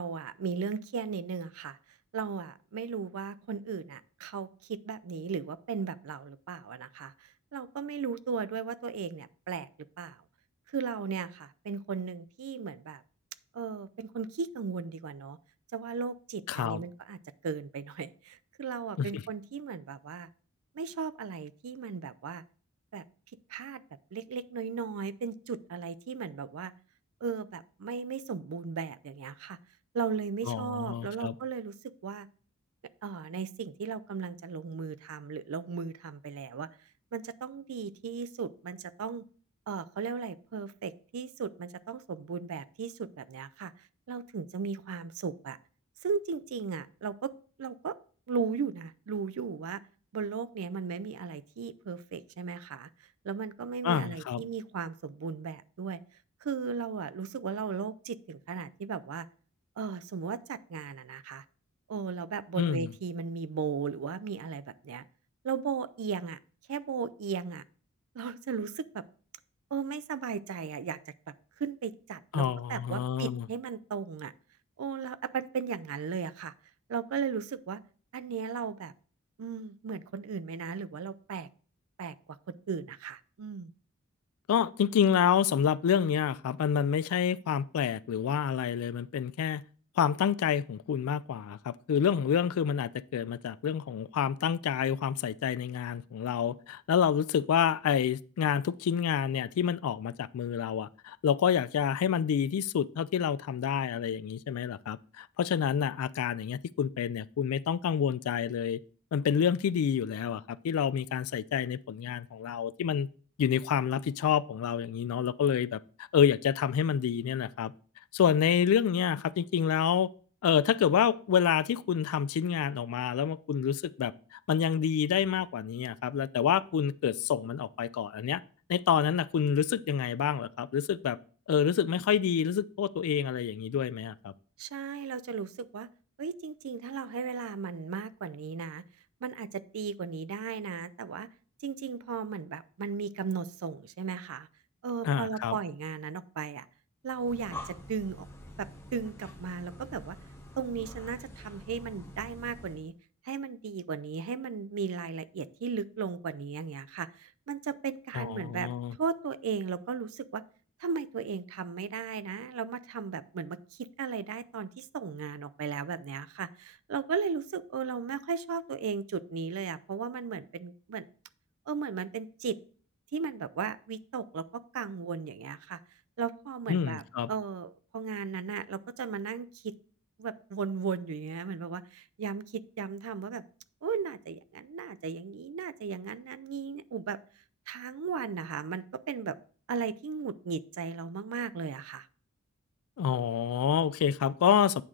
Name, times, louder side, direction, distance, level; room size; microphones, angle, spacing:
voice 1, 0.0-1.8 2.1-7.1 7.5-9.7 10.0-10.2 10.7-13.0 13.5-15.4 15.7-20.3 20.8-22.4 22.9-23.0 23.5-23.8 24.1-26.7 27.2-29.6 29.9-31.7 32.0-32.3 33.0-36.7 37.1-39.2 39.7-43.7 44.1-45.6 46.0-47.3 47.6-47.9 48.3-49.8 50.1-52.9 53.2-56.0 56.4-59.3 59.8-61.4 61.9-65.0 65.4-66.4 66.7-67.6 68.2-69.0 69.7-71.0 71.6-74.3 74.8-76.5 76.9-77.8 78.1-78.9 79.4-81.5 82.0-82.1 82.7-83.7 134.6-135.9 136.2-138.8 139.2-141.3 141.6-144.5 144.8-146.7 147.0-148.3 148.6-150.2 150.6-152.9 153.2-158.7 159.0-160.4 160.8-163.6 164.0-171.0 171.7-172.6 173.1-175.8 176.2-177.0 177.3-179.7 180.2-183.4 183.8-187.2 187.7-189.4 189.7-192.1, right 6 dB, 85° right, 0.4 m, -36 dB
voice 2, 16.5-16.8 19.0-19.2 30.5-31.3 53.8-54.4 62.6-62.9 72.3-73.4 84.5-89.6 90.0-108.8 109.1-113.1 113.4-115.8 116.1-117.7 118.1-120.1 120.4-128.4 128.7-131.2 131.5-134.3 145.0-145.6 158.1-158.9 176.7-177.3 193.0-194.8, left 8 dB, 85° left, 0.3 m, -28 dB
Breathing, 147.1-152.9, left 1 dB, 10° left, 0.9 m, -46 dB
8.4 x 3.7 x 6.3 m
head